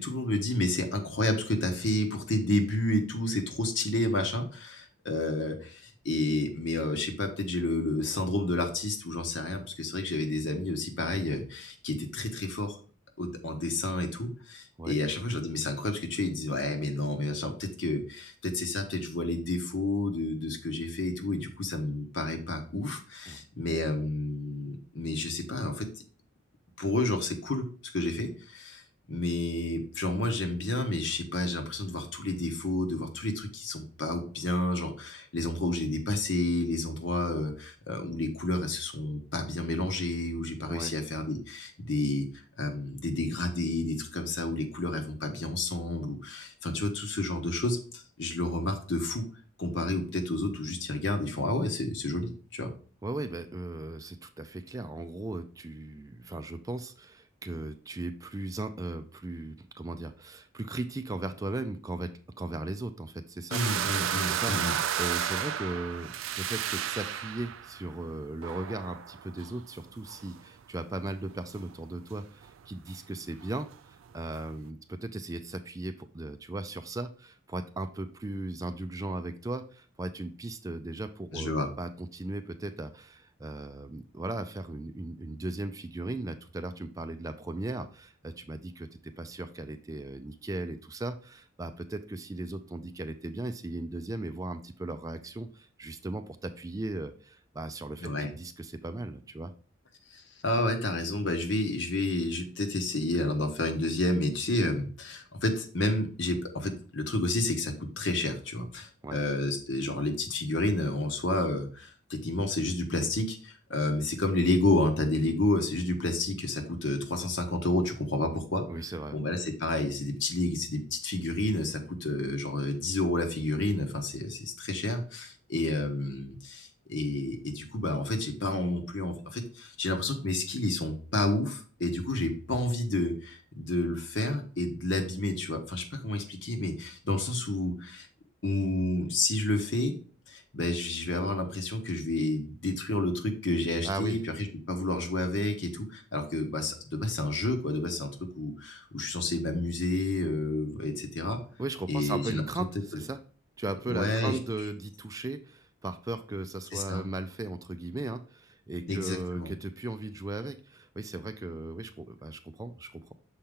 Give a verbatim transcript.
Tout le monde me dit: «Mais c'est incroyable ce que tu as fait pour tes débuts et tout, c'est trop stylé, machin». Heu et mais heu, je sais pas, peut-être j'ai le le syndrome de l'artiste ou j'en sais rien, parce que c'est vrai que j'avais des amis aussi pareil, heu, qui étaient très, très forts au en dessin et tout Ouais. et à chaque fois je leur dis: «Mais c'est incroyable ce que tu fais». Ils disent: «Ouais, mais non, mais machin». Peut-être que peut-être c'est ça, peut-être je vois les défauts de de ce que j'ai fait et tout et du coup ça me paraît pas ouf. Mmh. Mais hem, mais je sais pas, en fait, pour eux, genre, c'est cool ce que j'ai fait, mais genre moi j'aime bien, mais je sais pas, j'ai l'impression de voir tous les défauts, de voir tous les trucs qui sont pas ou bien, genre les endroits où j'ai dépassé, les endroits, heu heu, où les couleurs elles se sont pas bien mélangées, où j'ai pas réussi Ouais. à faire des des, hem, des dégradés, des trucs comme ça, où les couleurs elles vont pas bien ensemble ou enfin tu vois, tout ce genre de choses, je le remarque de fou comparé ou peut-être aux autres où juste ils regardent, ils font: «Ah ouais, c'est c'est joli», tu vois? Ouais, ouais, bah, heu, c'est tout à fait clair. En gros, heu, tu enfin, je pense que tu es plus in heu, plus comment dire? Plus critique envers toi-même qu'envec qu'envers les autres, en fait, c'est Mmh, ça? C'est mmh, ça? mmh, Heu, c'est vrai que peut-être que de s'appuyer sur, heu, le regard un petit peu des autres, surtout si tu as pas mal de personnes autour de toi qui te disent que c'est bien, hem, peut-être essayer de s'appuyer pour de tu vois, sur ça, pour être un peu plus indulgent avec toi, pour être une piste, heu, déjà pour, je heu, vois. bah, continuer peut-être à, hem, voilà, à faire une une une deuxième figurine. Là, tout à l'heure, tu me parlais de la première, re tu m'as dit que tu étais pas sûr qu'elle était, heu, nickel et tout ça. Bah, peut-être que si les autres t'ont dit qu'elle était bien, essayer une deuxième et voir un petit peu leur réaction, justement pour t'appuyer, heu, bah, sur le fait qu'ils te Ouais. disent que c'est pas mal, tu vois? Ah ouais, tu as raison. Bah, je vais je vais je vais peut-être essayer alors d'en faire une deuxième et tu sais, hem, en fait, même j'ai p en fait, le truc aussi, c'est que ça coûte très cher, tu vois? Ouais. Heu, c'est genre les petites figurines, heu, en soi, heu, techniquement, c'est juste du plastique, heu, mais c'est comme les Lego, hein. Tu as des Lego, c'est juste du plastique, ça coûte, heu, trois cent cinquante euros, tu comprends pas pourquoi. Oui, c'est vrai. Bon, bah, là, c'est pareil, c'est des petits lég c'est des petites figurines, ça coûte, heu, genre, heu, dix euros la figurine, enfin, c'est c'est c'est très cher et hem et et du coup, bah, en fait, j'ai pas non plus env en fait, j'ai l'impression que mes skills, ils sont pas ouf et du coup, j'ai pas envie de de le faire et de l'abîmer, tu vois? Enfin, je sais pas comment expliquer, mais dans le sens où où si je le fais, bah, je je vais avoir l'impression que je vais détruire le truc que j'ai Ah acheté et oui. puis après je vais pas vouloir jouer avec et tout. Alors que, bah, ça de base, c'est un jeu, quoi, de base, c'est un truc où où je suis censé m'amuser, heu et cetera Oui, je comprends, c'est un et peu j'ai une l'impression crainte, peut-être, c'est heu ça? Tu as un peu la ouais, crainte j de d'y toucher par peur que ça c'est soit ça. «mal fait» entre guillemets, hein et que que Exactement. tu aies plus envie de jouer avec. Oui, c'est vrai que oui, je com bah, je comprends, je comprends.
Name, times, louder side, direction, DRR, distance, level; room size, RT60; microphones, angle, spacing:
voice 1, 0.0-12.8 13.2-25.9 26.8-28.8 29.1-42.3 42.6-49.2 49.6-52.7 63.5-64.7 81.3-81.7 98.0-98.3 100.1-118.7 119.1-138.1 138.4-139.9 140.3-151.4 151.9-152.7 153.9-154.4 156.7-157.0 158.9-159.5, left 2 dB, 65° left, 5 dB, 1.1 m, -30 dB
voice 2, 53.0-63.6 64.3-81.5 81.8-99.5 109.0-109.2 118.7-119.2 143.8-144.2 151.6-153.2 153.6-163.1, right 2 dB, 15° right, 9 dB, 0.4 m, -37 dB
sound 1, 63.5-70.6 70.9-71.9 72.1-72.2 72.4-74.7, right 9 dB, 90° right, 0.4 m, -33 dB
6.5 x 4.3 x 3.6 m, 0.41 s
head